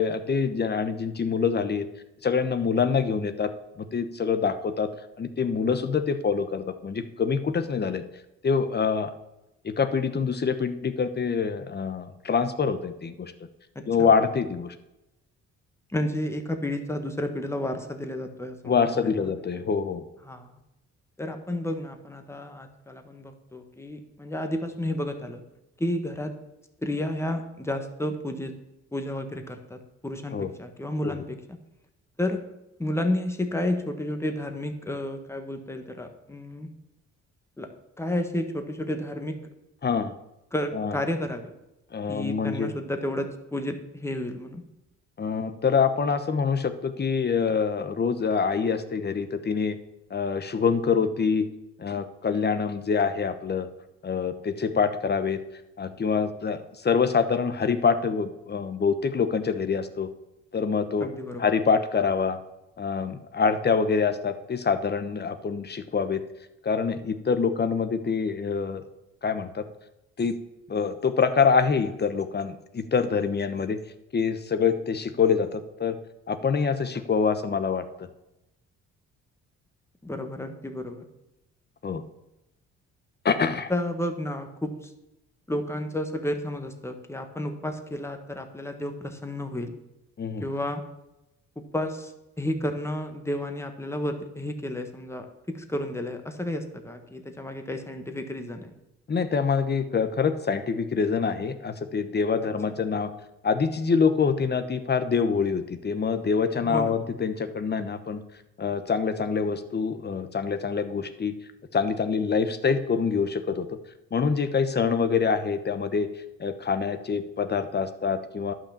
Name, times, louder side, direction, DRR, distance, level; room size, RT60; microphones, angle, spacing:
voice 1, 0.0-1.9 2.2-3.5 3.8-4.9 5.2-8.0 8.4-9.1 9.6-13.3 13.9-14.7 18.6-20.0 30.3-30.5 31.0-31.1 39.8-40.1 40.7-41.0 41.9-42.7 45.2-49.8 50.1-51.5 51.8-53.7 54.0-55.4 55.8-60.1 60.5-61.1 61.4-62.4 62.8-66.2 66.6-68.8 69.2-69.6 70.2-70.4 70.7-73.8 74.1-76.0 76.3-77.8 81.8-82.0 83.2-83.7 90.2-90.4 99.1-103.1 103.4-108.2 108.6-111.3 111.7-113.8 114.1-116.1 116.4-118.5, left 5 dB, 35° left, 10 dB, 1.0 m, -25 dB
voice 2, 15.9-19.3 20.2-20.6 21.2-25.4 25.8-26.3 26.8-28.5 28.9-31.4 32.2-32.5 32.8-36.7 37.6-37.7 38.0-39.4 40.5-41.5 42.1-44.6 61.0-61.5 80.0-81.0 83.7-84.9 85.5-89.7 90.4-90.8 91.6-98.7 106.6-106.9, left 1 dB, 10° left, 6 dB, 1.5 m, -31 dB
11.5 x 5.9 x 7.0 m, 0.92 s
cardioid pair, 90°, 30 cm